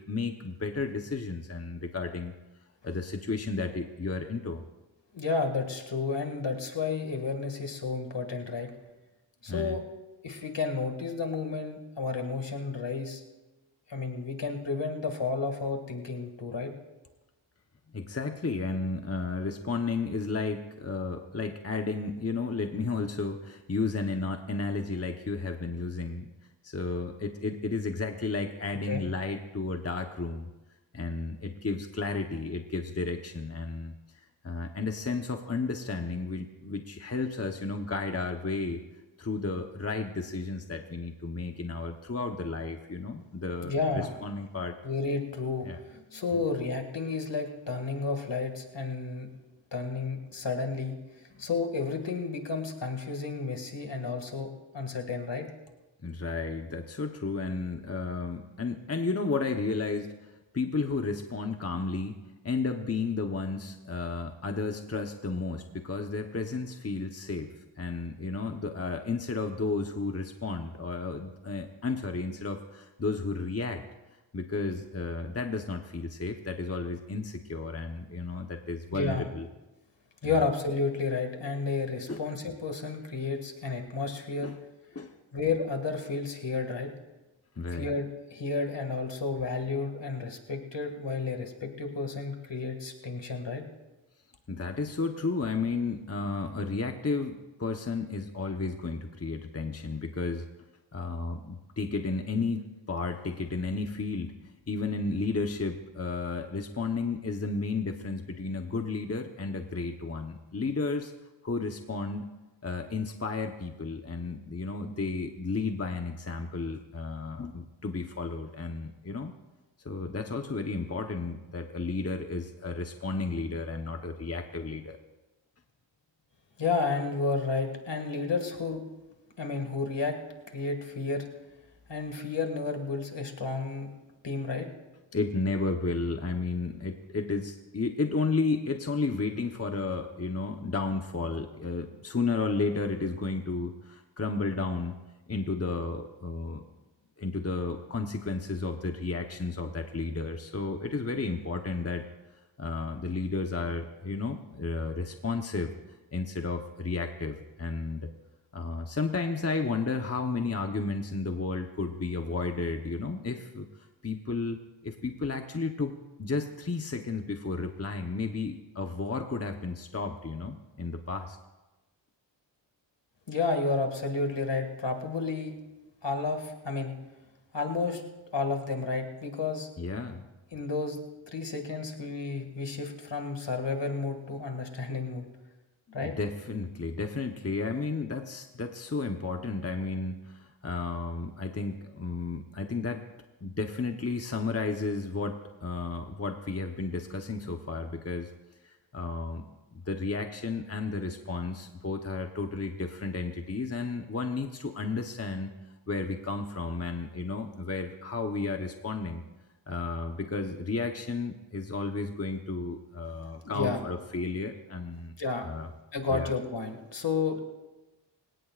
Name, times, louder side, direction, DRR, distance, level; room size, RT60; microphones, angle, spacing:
voice 1, 0.0-2.3 2.8-4.6 9.5-9.8 17.9-26.3 26.6-30.5 30.9-33.9 34.4-38.8 39.2-44.8 45.6-45.8 46.3-46.4 56.0-73.8 74.3-79.5 80.2-80.4 82.1-82.2 84.4-84.6 84.9-85.1 87.6-87.9 94.5-100.5 100.9-111.1 111.4-112.3 112.6-119.3 119.8-125.0 135.1-145.0 145.3-146.6 147.2-152.0 152.6-155.7 156.1-158.1 158.5-163.6 164.0-164.6 164.8-165.9 166.2-171.4 179.8-180.3 186.0-193.1 193.4-198.3 198.6-199.5 199.7-205.5 205.9-209.2 209.7-215.1 215.4-215.7 216.1-216.3, left 3 dB, 30° left, 4 dB, 1.1 m, -33 dB
voice 2, 5.1-8.7 9.4-9.8 10.2-13.2 13.9-16.7 28.9-29.0 43.6-44.1 44.8-49.3 49.7-51.0 51.4-55.5 78.9-79.3 80.2-84.5 85.3-86.9 87.7-93.6 126.6-128.8 129.4-130.2 130.5-131.2 131.9-133.9 134.2-134.7 173.3-175.5 176.0-176.9 177.5-178.0 178.3-179.7 180.5-181.0 181.3-185.3 185.9-186.2 213.4-213.8 215.2-215.4 215.9-217.4, left 4 dB, 65° left, 4 dB, 2.3 m, -31 dB
25.5 x 17.5 x 2.5 m, 1.1 s
cardioid pair, 60°, 47 cm